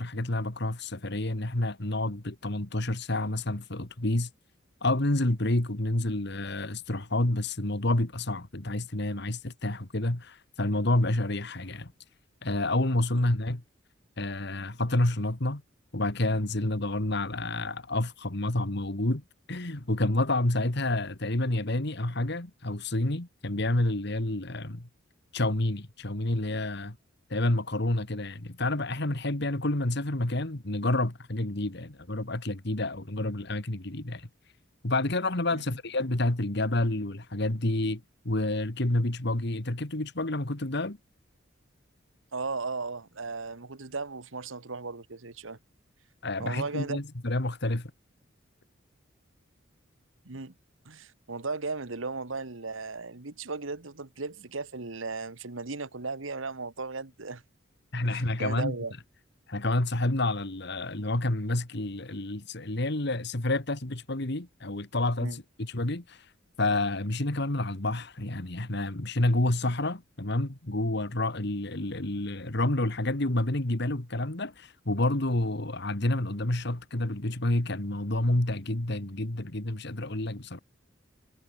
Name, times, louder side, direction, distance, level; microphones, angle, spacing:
voice 1, 0.0-4.3 4.8-11.9 12.4-13.6 14.2-15.6 15.9-24.9 25.3-27.0 27.3-34.3 34.8-41.0 46.2-47.9 57.9-58.8 59.5-66.3 66.6-80.6, left 1 dB, 60° left, 2.1 m, -29 dB
voice 2, 42.3-45.6 46.4-47.0 50.2-50.5 50.8-57.4 58.0-58.9 65.2-65.4, right 3 dB, 85° right, 1.6 m, -36 dB
head